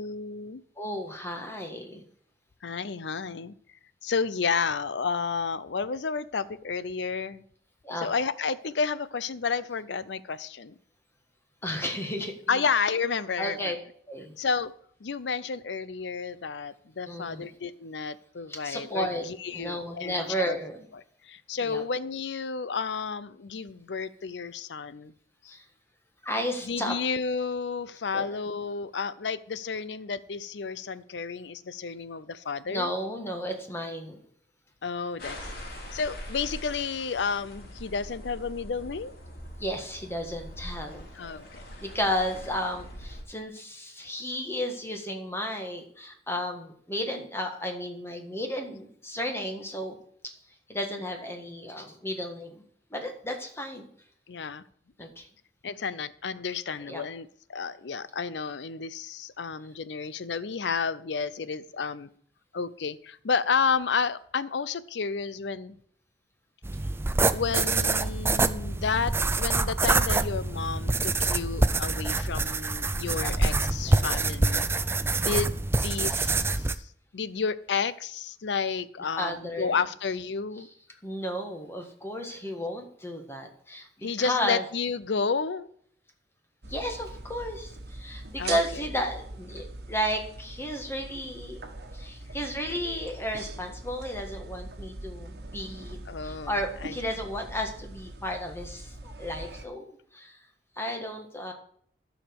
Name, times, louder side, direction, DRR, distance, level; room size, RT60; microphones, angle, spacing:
voice 1, 0.0-0.6 2.6-3.5 4.0-7.4 8.0-10.7 12.5-13.7 14.4-14.7 15.0-20.6 20.9-25.1 25.4-25.6 26.6-32.9 34.8-35.4 35.9-39.1 41.2-41.5 54.3-54.6 55.6-62.1 62.5-65.8 67.3-74.7 75.2-80.7 84.0-85.7 88.4-88.6 96.1-96.6 96.8-96.9, left 5 dB, 85° left, 16 dB, 0.6 m, -31 dB
voice 2, 0.8-2.0 7.8-8.1 11.6-12.6 13.4-13.8 14.1-14.3 17.1-17.5 18.5-20.9 21.6-21.8 25.5-25.6 26.2-27.0 28.1-28.2 32.7-34.2 39.6-41.1 41.8-50.0 50.7-52.6 52.9-53.9 55.0-55.3 56.9-57.0 73.2-73.6 73.8-73.9 79.2-79.8 81.0-84.6 86.6-91.6 91.9-100.4 100.7-101.5, equal, 15° left, 3 dB, 1.6 m, -33 dB
sound 1, 35.2-43.2, equal, 60° left, 2.9 m, -42 dB
sound 2, 66.6-76.8, right 3 dB, 15° right, 0.4 m, -26 dB
sound 3, 86.6-99.7, right 2 dB, 65° right, 1.3 m, -42 dB
12.0 x 5.0 x 6.9 m, 0.63 s
head